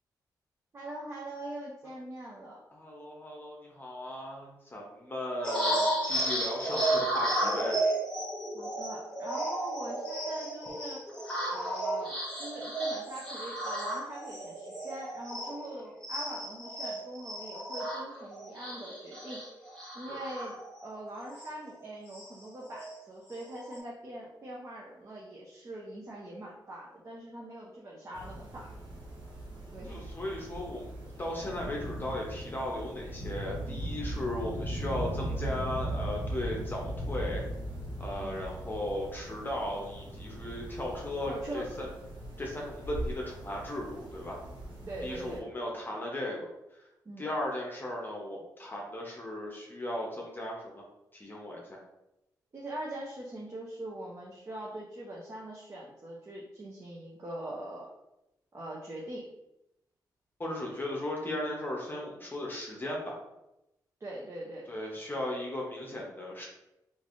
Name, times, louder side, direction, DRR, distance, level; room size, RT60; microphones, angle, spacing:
voice 1, 0.7-2.6 8.5-11.0 11.5-19.4 19.9-28.7 29.7-30.1 38.2-38.5 41.3-41.7 44.9-45.5 47.1-47.3 52.5-57.9 58.5-59.3 64.0-64.7, right 1 dB, 40° right, -3 dB, 0.6 m, -42 dB
voice 2, 2.7-7.9 20.1-20.2 29.9-37.4 38.0-41.9 42.4-44.4 45.0-46.5 47.2-50.8 51.1-51.8 60.4-63.2 64.7-66.5, left 1 dB, 25° left, -2 dB, 0.7 m, -36 dB
sound 1, 5.4-15.7 16.0-20.9 21.3-21.5 21.8-22.9 23.3-23.8, right 1 dB, 10° left, 1.3 m, -33 dB
sound 2, 28.1-45.4, right 1 dB, 80° right, 0.9 m, -39 dB
3.2 x 2.5 x 2.5 m, 0.89 s
cardioid pair, 60°, 8 cm